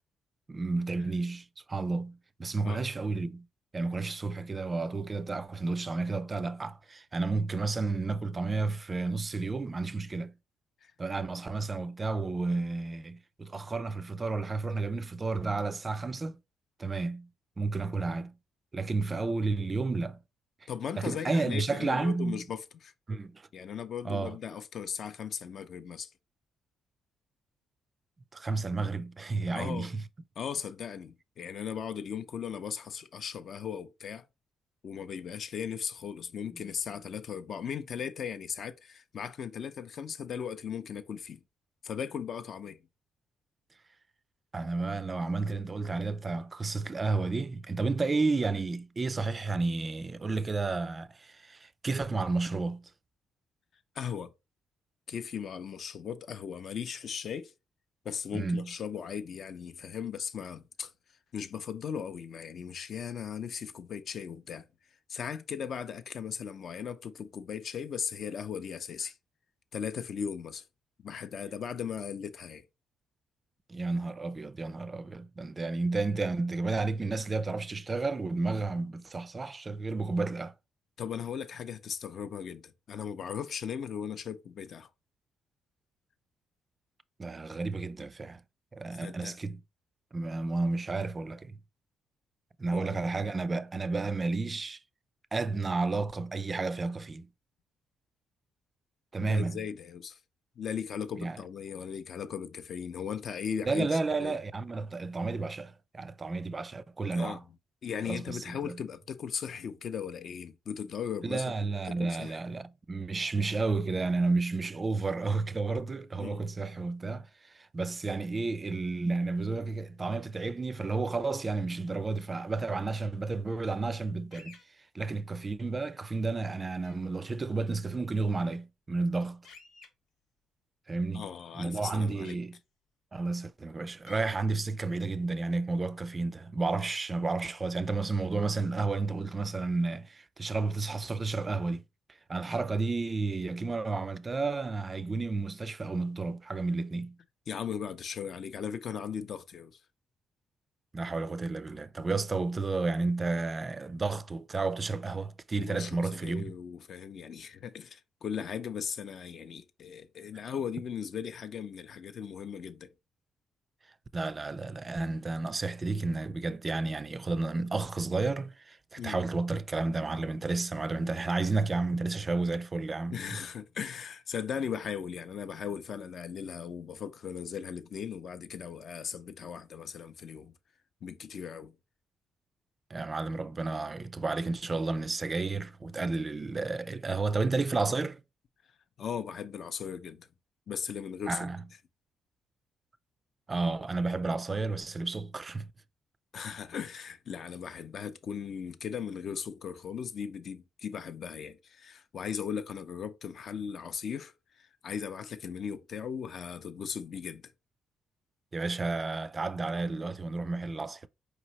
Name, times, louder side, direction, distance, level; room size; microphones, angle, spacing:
voice 1, 0.5-3.4 3.7-10.3 11.0-16.4 16.8-17.3 17.6-18.3 18.7-20.2 21.0-22.4 23.1-23.5 24.0-24.4 28.3-30.0 44.5-52.8 58.3-58.7 73.7-80.5 87.2-88.4 88.7-89.6 90.1-91.6 92.6-94.8 95.3-97.3 99.1-99.6 101.2-101.4 103.6-107.4 108.1-108.8 111.2-117.3 117.5-124.6 124.9-129.4 130.9-131.3 131.5-132.6 133.1-141.8 142.3-147.2 150.9-156.5 164.1-173.4 182.9-188.2 191.3-191.6 193.5-195.7 208.5-211.1, right 3 dB, 30° right, 0.3 m, -31 dB
voice 2, 20.7-22.9 23.5-26.1 29.5-29.9 30.4-34.3 34.8-41.4 41.8-42.8 54.0-54.3 55.1-57.5 58.0-60.9 61.3-64.6 65.1-69.1 69.7-70.7 71.0-72.6 81.0-84.9 88.9-89.4 92.7-93.0 99.2-100.2 100.6-104.4 107.1-107.4 107.8-112.4 116.2-116.4 131.1-132.4 147.5-149.7 155.5-162.9 169.0-169.2 173.1-180.5 181.0-181.7 189.0-190.3 190.7-191.5 196.3-207.4, left 7 dB, 60° left, 0.5 m, -38 dB
sound 1, 124.3-124.6 126.8-126.9 129.4-129.9 132.2-132.3 134.1-134.2, left 4 dB, 90° left, 1.1 m, -51 dB
4.8 x 3.0 x 2.9 m
cardioid pair, 90°, 0 cm